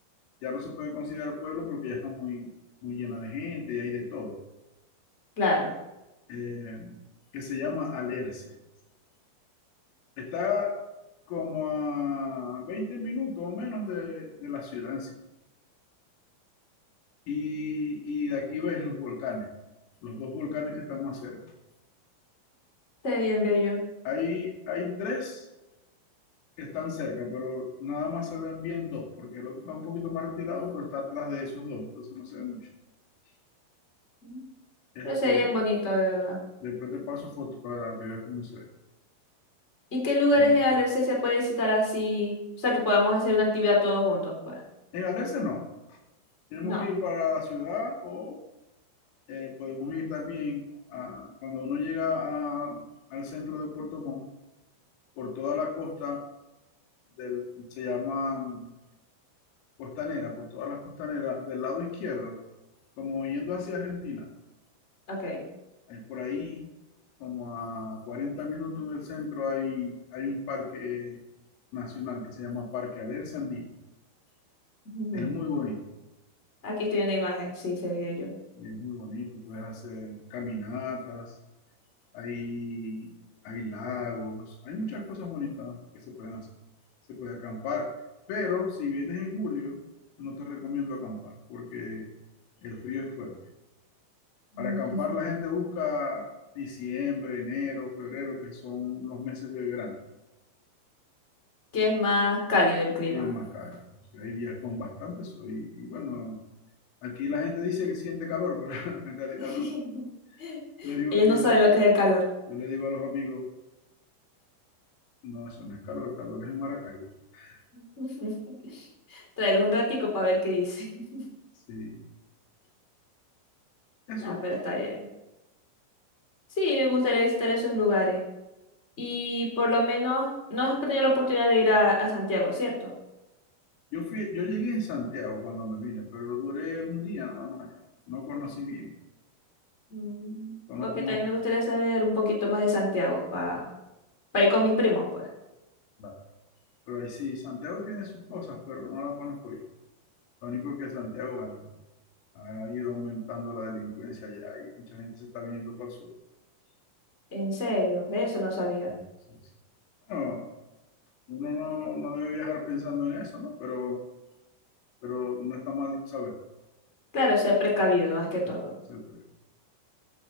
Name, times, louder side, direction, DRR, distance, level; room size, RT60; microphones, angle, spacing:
voice 1, 0.4-2.5 2.8-4.4 6.3-7.0 7.3-8.6 10.2-10.8 11.3-15.2 17.3-19.5 20.0-21.4 24.1-25.5 26.6-32.7 35.0-35.5 36.6-38.7 40.3-40.6 44.9-45.6 45.9-46.0 46.5-48.4 49.3-52.8 53.1-54.3 55.2-56.2 57.2-58.7 59.8-62.4 63.0-64.3 65.9-66.7 67.2-71.2 71.7-73.7 75.1-75.8 78.5-81.4 82.1-83.1 83.4-86.5 87.1-87.9 88.3-89.8 90.2-92.1 92.6-93.3 94.6-100.0 103.1-103.8 104.1-106.4 107.0-110.0 110.8-111.5 112.5-113.5 115.2-117.6 121.7-122.0 124.1-124.4 133.9-137.8 138.1-138.9 140.7-141.2 146.0-146.2 146.9-149.6 150.4-151.7 152.4-156.1 158.9-159.0 159.3-159.4 160.1-160.5 161.3-164.0 165.0-166.3 168.4-168.6 168.9-169.2, left 4 dB, 80° left, 0 dB, 5.0 m, -34 dB
voice 2, 5.4-5.7 23.0-23.8 34.2-34.4 35.0-36.4 39.9-44.6 46.6-46.8 65.1-65.4 74.8-75.4 76.6-78.3 94.5-95.0 101.7-103.3 109.4-110.0 110.4-112.2 117.7-118.8 119.1-121.2 124.2-125.1 126.6-128.2 129.0-132.9 139.9-143.7 144.3-145.3 157.3-158.9 167.1-168.7, left 2 dB, 15° left, -1 dB, 3.1 m, -25 dB
13.5 x 11.0 x 4.1 m, 0.97 s
omnidirectional pair, 5.8 m